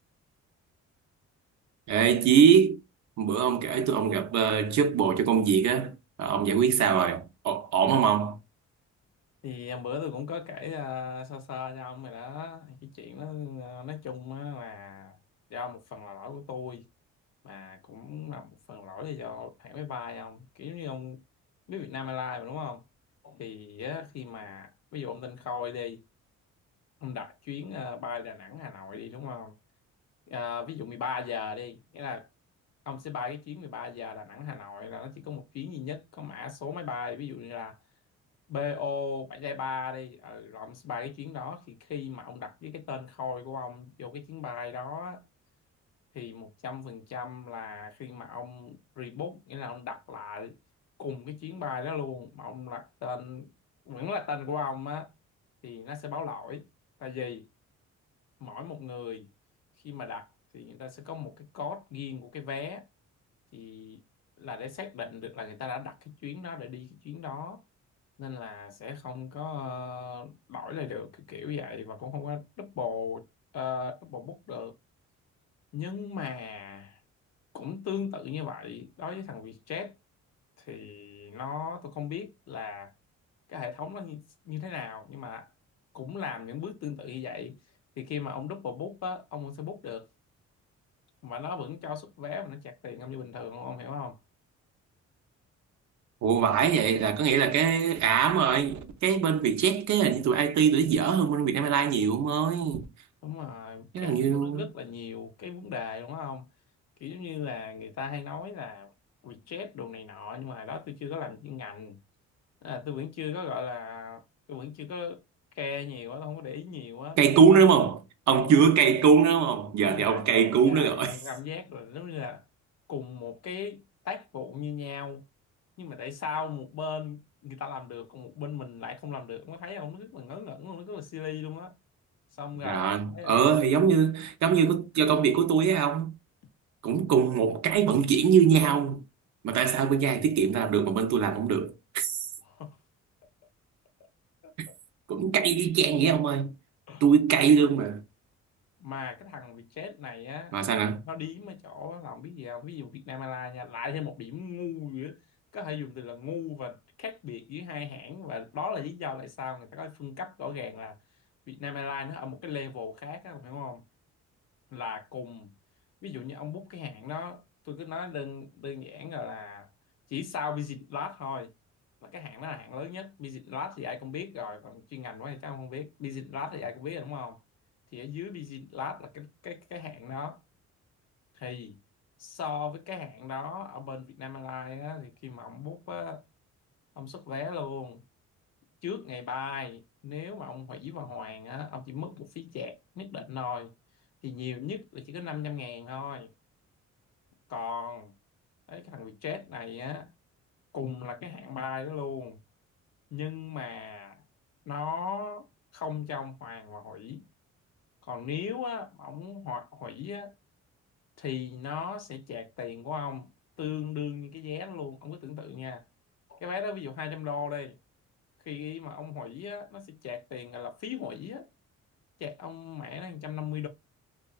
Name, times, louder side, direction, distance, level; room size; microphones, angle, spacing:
voice 1, 1.9-2.8 3.2-8.4 96.2-102.8 103.9-104.6 117.2-121.2 132.6-136.1 136.8-139.0 139.4-142.3 144.6-144.7 145.1-146.5 147.0-148.0 150.5-151.0, right 7 dB, 65° right, 0.7 m, -23 dB
voice 2, 9.4-15.2 15.5-16.9 17.4-21.2 21.7-22.8 23.2-26.0 27.0-29.5 30.3-32.3 32.9-37.8 38.5-45.3 46.1-50.6 51.0-53.5 53.9-55.1 55.6-56.7 57.0-57.5 58.4-59.3 59.8-60.3 60.5-62.8 63.5-64.0 64.4-67.6 68.2-73.2 73.5-74.7 75.7-77.0 77.5-79.9 80.6-82.9 83.5-85.5 85.9-87.6 88.0-90.1 91.2-94.2 103.2-106.5 107.0-108.9 109.2-112.0 112.6-114.2 114.5-115.2 115.6-117.2 118.3-118.7 119.9-122.4 122.9-125.2 125.8-131.7 132.4-133.5 142.4-142.8 144.4-144.7 146.9-147.0 148.8-150.6 151.1-155.2 155.5-161.0 161.5-163.8 164.7-165.5 166.0-169.7 170.1-171.5 172.0-177.4 177.9-180.4 181.3-181.8 182.2-186.2 187.0-188.0 188.8-193.7 194.2-196.3 197.5-198.1 198.7-200.1 200.7-202.4 203.1-204.2 204.7-205.5 205.7-207.3 208.0-210.3 211.2-213.3 213.6-215.8 216.3-217.8 218.5-221.5 222.2-223.7, left 7 dB, 60° left, 0.5 m, -38 dB
2.7 x 2.3 x 2.3 m
cardioid pair, 90°, 30 cm